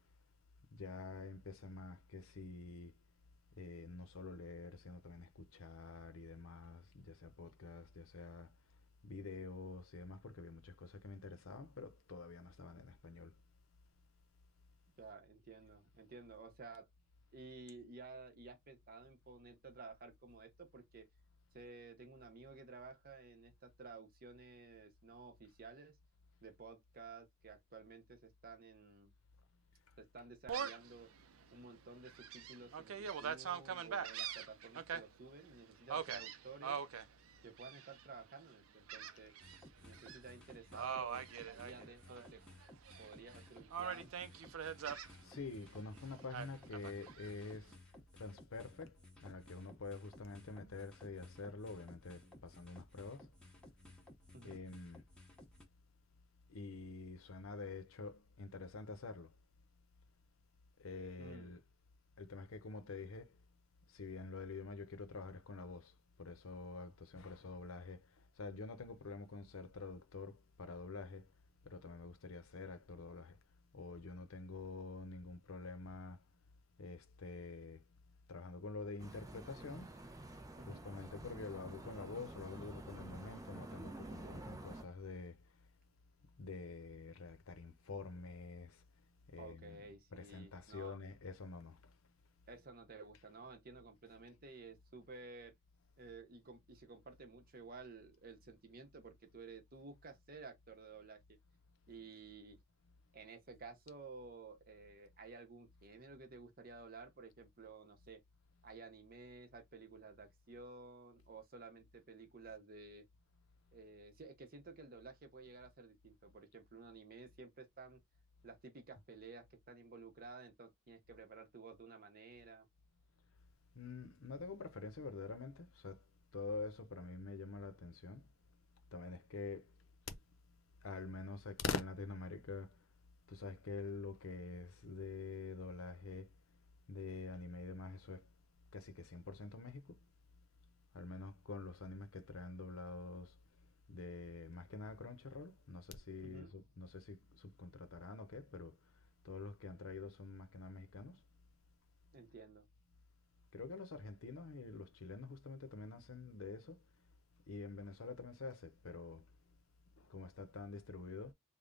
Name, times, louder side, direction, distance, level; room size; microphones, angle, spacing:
voice 1, 0.7-2.9 3.6-8.5 9.0-13.3 44.9-47.8 48.1-53.3 54.4-55.0 56.5-59.3 60.8-61.6 62.2-63.4 63.9-68.1 68.4-71.3 71.6-73.4 73.7-76.2 76.8-77.8 78.3-80.0 80.7-85.4 86.4-88.8 89.3-89.8 90.1-91.9 123.7-126.0 126.3-128.3 128.9-129.7 130.8-132.8 133.3-136.3 136.9-138.3 138.7-140.0 140.9-143.4 143.9-148.8 149.2-151.2 153.5-156.8 157.5-159.3 160.0-161.3, left 3 dB, 85° left, 0.7 m, -47 dB
voice 2, 15.0-16.9 17.3-21.1 21.5-26.0 26.4-29.1 30.0-31.1 31.5-36.8 37.4-39.3 39.8-42.4 43.0-44.1 54.3-54.6 61.1-61.5 80.6-80.9 84.0-84.5 89.4-91.0 92.5-95.5 96.0-101.4 101.9-102.6 103.1-108.2 108.6-113.1 113.7-118.0 118.4-122.7 146.2-146.5 152.1-152.7, right 4 dB, 45° right, 0.9 m, -54 dB
Gull seagull, 30.5-30.9 31.4-31.5 32.0-35.0 35.9-37.0 37.6-38.0 38.9-39.6 39.9-40.2 40.7-42.3 42.6-43.3 43.7-45.1 46.3-47.3, right 7 dB, 85° right, 0.4 m, -42 dB
sound 1, 39.4-55.6, left 1 dB, 5° left, 0.8 m, -59 dB
sound 2, 79.0-84.8, right 2 dB, 15° right, 0.6 m, -50 dB
3.4 x 2.2 x 3.8 m
head